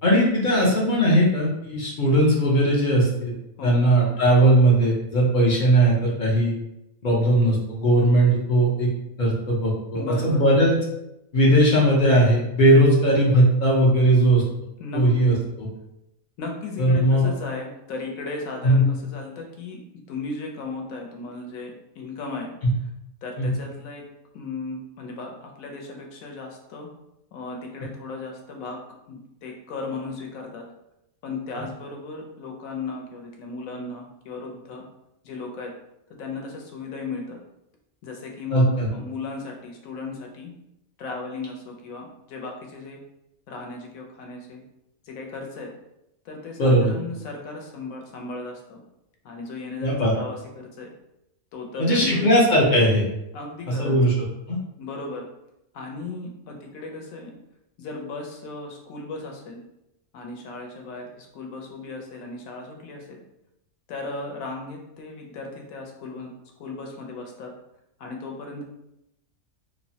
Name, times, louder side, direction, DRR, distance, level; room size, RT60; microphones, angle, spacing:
voice 1, 0.0-3.3 3.6-6.5 7.0-8.9 9.2-10.8 11.3-14.4 14.9-15.7 16.8-17.3 18.6-18.8 23.4-23.5 38.5-38.9 46.6-46.9 49.8-50.1 51.8-53.0 53.7-54.1 54.5-54.6, right 1 dB, 60° left, -3 dB, 0.5 m, -19 dB
voice 2, 9.9-10.5 14.8-15.3 16.4-19.8 20.1-22.5 23.2-24.0 24.3-26.9 27.3-28.8 29.1-30.6 31.2-34.9 35.2-35.7 36.2-37.4 38.0-40.5 41.0-43.0 43.5-44.6 45.0-45.7 46.2-48.8 49.2-50.9 51.5-52.2 53.3-54.0 54.8-55.3 55.7-57.3 57.8-59.6 60.1-63.2 63.9-66.3 66.6-67.5 68.0-68.6, left 3 dB, 75° left, 1 dB, 1.0 m, -36 dB
2.9 x 2.0 x 2.7 m, 0.85 s
omnidirectional pair, 1.5 m